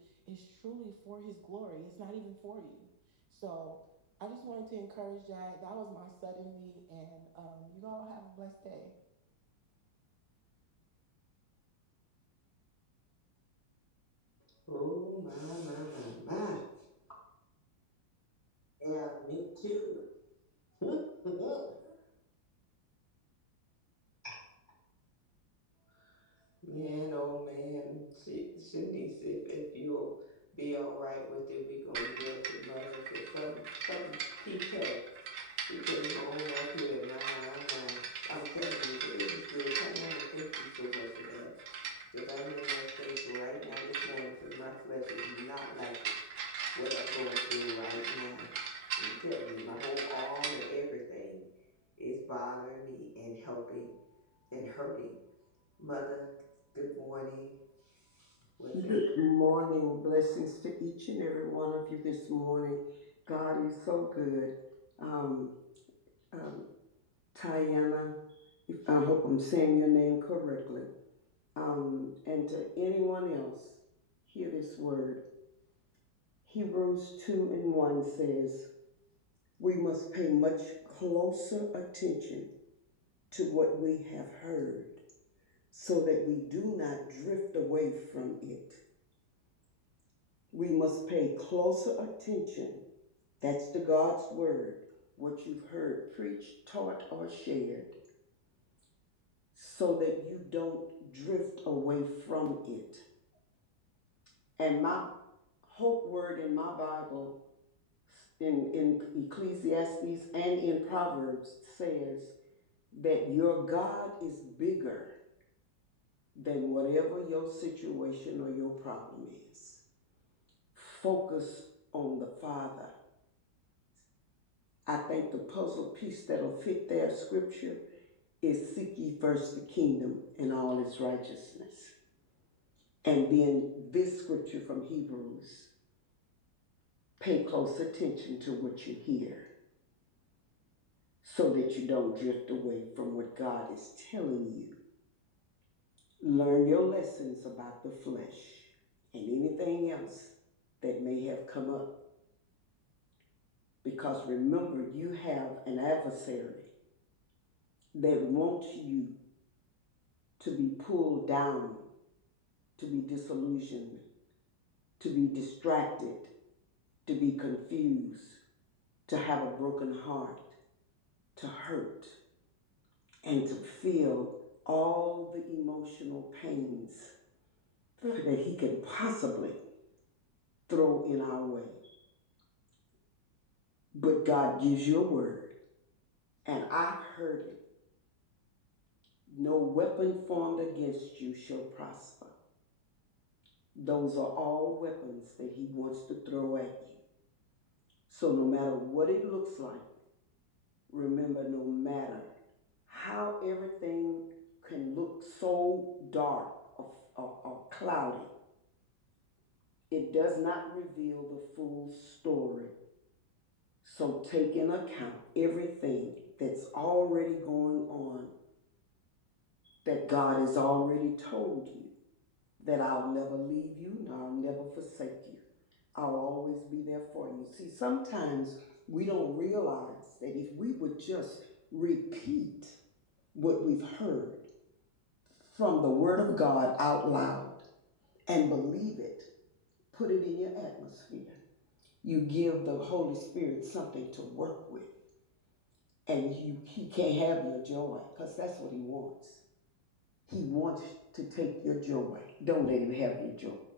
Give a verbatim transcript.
is truly for his glory. It's not even for you. So I just wanted to encourage that. That was my suddenly, and um, you all have a blessed day. Oh, my, my, my, my. Yeah, me too. Man, oh man, Cindy said if you'll be all right with it, we're going to get to mother for some, some keep her. She came home up here, and I, I'm telling you, it was good. I want to thank you so much for that. Because I'm in that space right now this morning, because my flesh is not like what I'm going through right now. I'm telling you, my whole arm and everything is bothering me and helping and hurting. Mother, good morning. Good morning. Blessings to each and every one of you this morning. God is so good. Um, um, Tiana, if, I hope I'm saying your name correctly. Um, and to anyone else, hear this word. Hebrews two and one says, we must pay much closer attention to what we have heard, so that we do not drift away from it. We must pay closer attention. That's to God's word, what you've heard preached, taught, or shared, so that you don't drift away from it. And my hope word in my Bible, in, in Ecclesiastes and in Proverbs, says that your God is bigger than whatever your situation or your problem is. Focus on the Father. I think the puzzle piece that'll fit their scripture is seek ye first the kingdom and all its righteousness. And then this scripture from Hebrews, pay close attention to what you hear so that you don't drift away from what God is telling you. Learn your lessons about the flesh and anything else that may have come up. Because remember, you have an adversary that wants you to be pulled down, to be disillusioned, to be distracted, to be confused, to have a broken heart, to hurt, and to feel all the emotional pains that he can possibly throw in our way. But God gives you a word, and I heard it. No weapon formed against you shall prosper. Those are all weapons that he wants to throw at you. So no matter what it looks like, remember, no matter how everything can look so dark or, or, or cloudy, it does not reveal the full story. So take in account everything that's already going on, that God has already told you, that I'll never leave you and I'll never forsake you. I'll always be there for you. See, sometimes we don't realize that if we would just repeat what we've heard from the Word of God out loud and believe it, put it in your atmosphere, you give the Holy Spirit something to work with. And you, he can't have your joy, because that's what he wants. He wants to take your joy. Don't let him have your joy.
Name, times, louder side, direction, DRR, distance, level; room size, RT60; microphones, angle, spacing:
voice 1, 0.0-3.8 4.2-8.9, right 6 dB, 90° right, 1 dB, 1.5 m, -46 dB
voice 2, 14.7-16.9 18.8-20.0 20.8-21.0 21.2-21.6 24.2-24.4 25.9-26.2 26.6-30.1 30.5-35.0 35.7-41.5 42.1-46.1 46.7-48.5 49.0-51.4 52.0-54.0 54.5-55.1 55.8-56.3 56.7-57.5 57.8-59.0, left 1 dB, 10° left, -5 dB, 1.2 m, -40 dB
sound 1, 31.9-50.7, right 5 dB, 65° right, 1.2 m, -40 dB
voice 3, 58.7-62.8 63.3-64.5 65.0-65.5 66.3-66.6 67.3-68.1 68.7-70.9 71.6-73.7 74.3-75.2 76.5-78.7 79.6-82.4 83.3-84.8 85.7-88.6 90.5-92.7 93.4-94.7 95.2-97.8 99.6-103.0 104.6-105.1 105.7-107.3 108.1-112.2 112.9-115.1 116.4-119.7 120.8-121.6 121.9-122.9 124.9-127.8 128.4-131.9 133.0-135.6 137.2-139.5 141.2-144.7 146.2-148.7 149.1-150.3 150.8-151.8 153.8-156.5 157.9-159.1 160.4-161.8 162.8-164.0 165.0-166.1 167.1-168.4 169.1-170.3 171.4-172.1 173.2-174.3 174.7-177.1 178.0-179.5 180.7-182.0 183.9-185.4 186.4-187.5 189.3-192.3 193.8-196.7 198.1-199.8 200.9-202.2 202.9-204.2 204.6-206.4 207.2-208.3 209.9-212.7 213.8-216.1 216.4-218.3 219.9-221.9 222.6-225.4 225.9-228.5 228.9-231.4 231.7-232.7 233.3-234.3 235.5-237.5 238.3-239.1 239.9-241.3 242.0-244.8 246.1-249.4 250.3-253.5, left 4 dB, 80° left, 0 dB, 0.6 m, -33 dB
5.5 x 4.5 x 4.9 m, 0.84 s
omnidirectional pair, 2.2 m